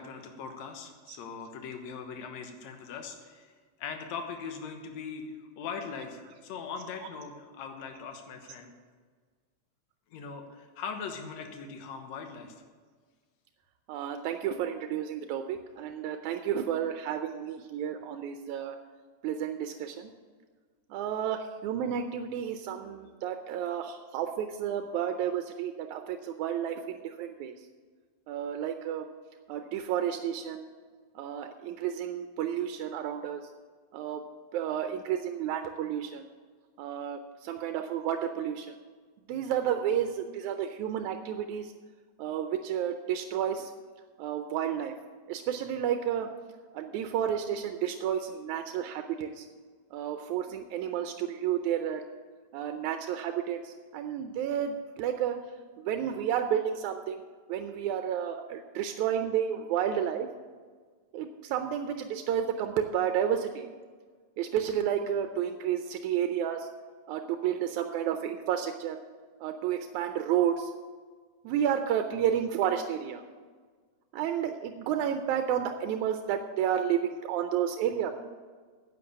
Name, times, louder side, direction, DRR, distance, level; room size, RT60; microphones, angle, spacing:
voice 1, 0.0-3.5 3.8-5.2 5.6-8.7 10.1-12.6, left 6 dB, 70° left, 4 dB, 2.4 m, -40 dB
voice 2, 13.9-18.8 19.2-20.1 20.9-27.6 28.3-29.1 29.5-30.7 31.2-33.4 33.9-34.2 34.5-36.3 36.8-38.8 39.3-41.7 42.2-43.7 44.2-44.9 45.3-46.3 46.7-49.5 49.9-52.1 52.5-55.4 55.8-57.2 57.5-60.3 61.1-63.7 64.4-66.7 67.1-69.0 69.4-70.7 71.5-73.2 74.1-78.1, right 9 dB, 85° right, 6 dB, 2.1 m, -31 dB
10.0 x 8.6 x 7.1 m, 1.5 s
omnidirectional pair, 3.3 m